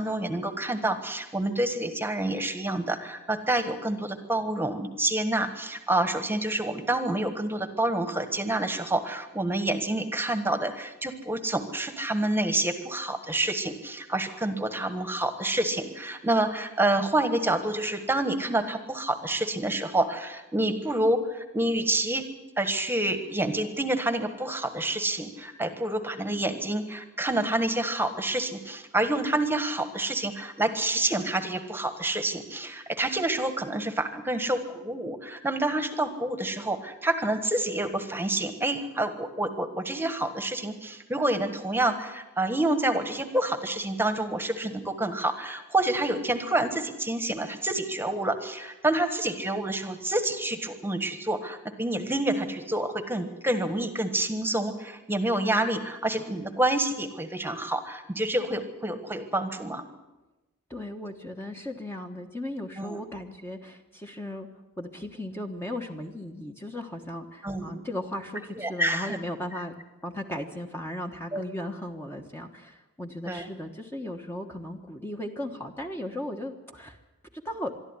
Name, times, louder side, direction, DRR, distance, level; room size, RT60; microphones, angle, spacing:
voice 1, 0.0-22.2 22.6-59.8 62.8-63.0 67.4-67.8 68.6-69.2 71.3-71.4 73.3-73.5, right 1 dB, 10° right, 9 dB, 1.4 m, -28 dB
voice 2, 60.7-64.5 64.8-69.7 70.0-77.0 77.3-77.7, left 1 dB, 10° left, 3 dB, 1.3 m, -36 dB
23.0 x 13.0 x 9.8 m, 1.1 s
head